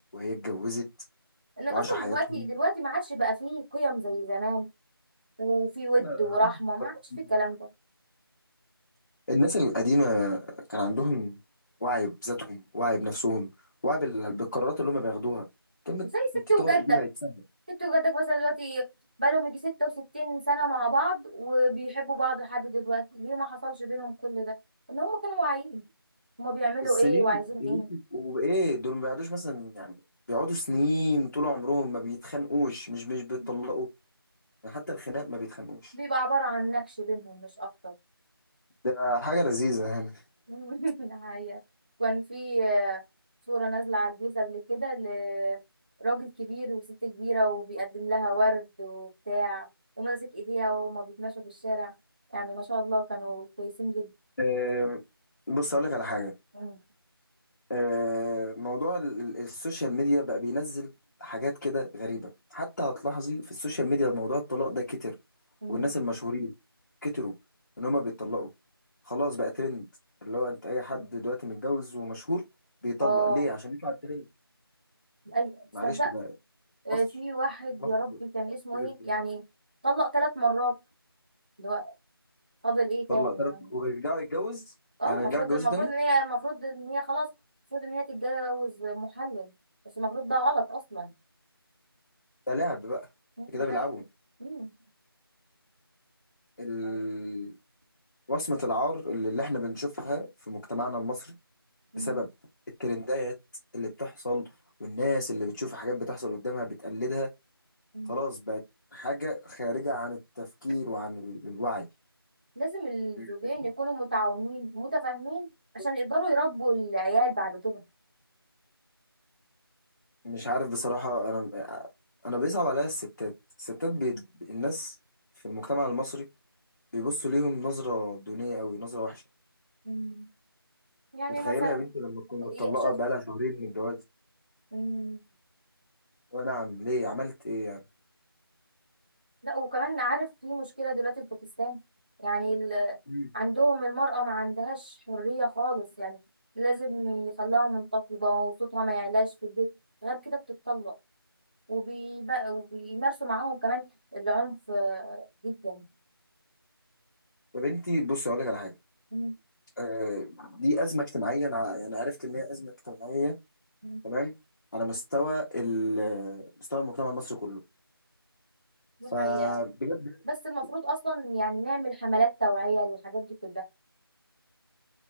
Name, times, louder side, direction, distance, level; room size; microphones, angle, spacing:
voice 1, 0.1-0.8 1.7-2.4 6.0-6.3 9.3-11.4 11.8-13.5 13.8-15.4 15.9-16.1 16.6-17.3 26.8-30.0 30.3-33.9 34.6-35.9 38.8-40.1 54.4-55.0 55.5-56.3 57.7-60.9 61.2-65.2 65.7-66.5 67.0-67.3 67.8-68.5 69.1-69.8 70.2-72.4 72.8-74.2 75.7-76.3 78.7-78.9 83.1-84.7 85.0-85.9 92.5-93.0 93.5-94.0 96.6-97.5 98.3-101.4 102.0-102.3 102.8-103.3 103.7-104.4 104.8-107.3 108.1-108.6 108.9-111.9 113.2-113.3 120.2-121.8 122.2-123.3 123.6-124.9 125.4-126.3 126.9-129.2 131.4-134.0 136.3-137.8 143.1-143.3 157.5-158.7 159.8-163.3 164.0-164.3 164.7-167.6 169.1-170.2, left 1 dB, 50° left, 0.7 m, -30 dB
voice 2, 1.6-4.7 5.4-6.9 7.3-7.6 16.1-17.0 17.7-18.9 19.2-24.6 24.9-25.8 26.4-27.9 33.3-33.5 35.9-37.9 40.5-41.6 42.0-43.0 43.5-45.6 46.0-49.7 50.0-51.9 52.3-54.1 56.5-56.8 65.6-65.9 70.9-71.1 73.0-73.5 75.3-75.5 75.8-76.1 76.8-79.4 79.8-80.7 81.6-81.9 82.6-83.5 85.0-87.3 87.7-89.5 90.0-91.1 93.4-93.9 94.4-94.7 96.8-97.0 101.9-102.2 107.9-108.2 112.6-115.5 115.7-117.8 129.8-130.3 131.1-131.8 132.4-132.9 134.7-135.2 139.4-141.3 141.6-141.8 142.2-143.0 143.3-146.2 146.6-149.7 150.0-150.9 151.7-153.8 154.1-155.8 159.1-159.3 163.8-164.0 169.0-169.6 170.3-173.6, right 2 dB, 25° right, 0.5 m, -29 dB
3.0 x 2.1 x 2.3 m
figure-of-eight pair, 170°, 13 cm